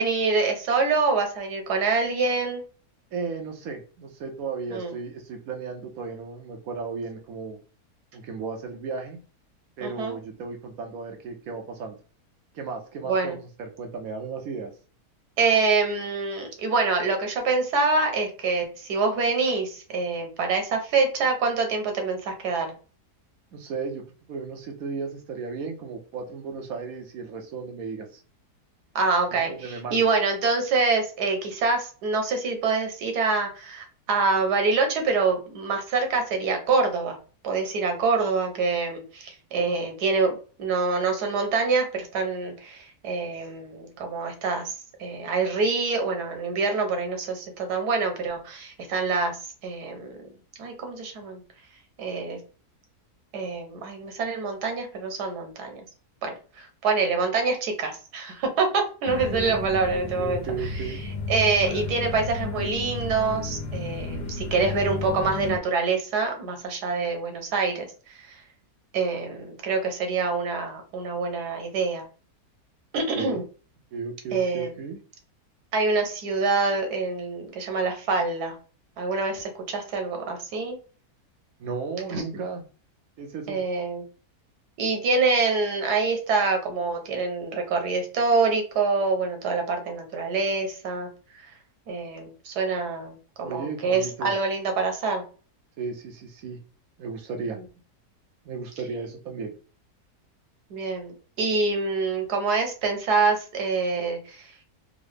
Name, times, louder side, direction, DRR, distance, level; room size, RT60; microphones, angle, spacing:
voice 1, 0.0-2.6 4.7-4.9 9.8-10.1 13.1-13.4 15.4-22.7 28.9-37.2 37.4-44.7 45.0-49.4 49.6-50.3 50.6-51.4 52.0-52.4 53.3-55.8 56.2-60.4 61.3-68.4 68.9-72.0 72.9-73.4 74.3-74.7 75.7-78.5 79.0-80.8 82.1-82.2 83.5-84.0 84.8-91.1 91.9-95.2 100.7-104.5, right 4 dB, 90° right, 4 dB, 1.4 m, -26 dB
voice 2, 3.1-7.6 8.1-9.2 9.8-12.0 12.5-14.7 23.5-28.2 29.3-30.1 59.3-61.0 73.1-73.4 73.9-75.0 81.6-82.6 83.2-83.6 93.4-94.3 95.8-96.6 97.0-97.6 98.4-99.5, right 5 dB, 70° right, 3 dB, 1.2 m, -35 dB
sound 1, 59.0-65.6, left 3 dB, 60° left, 0.6 m, -33 dB
3.7 x 2.0 x 3.3 m, 0.38 s
omnidirectional pair, 1.6 m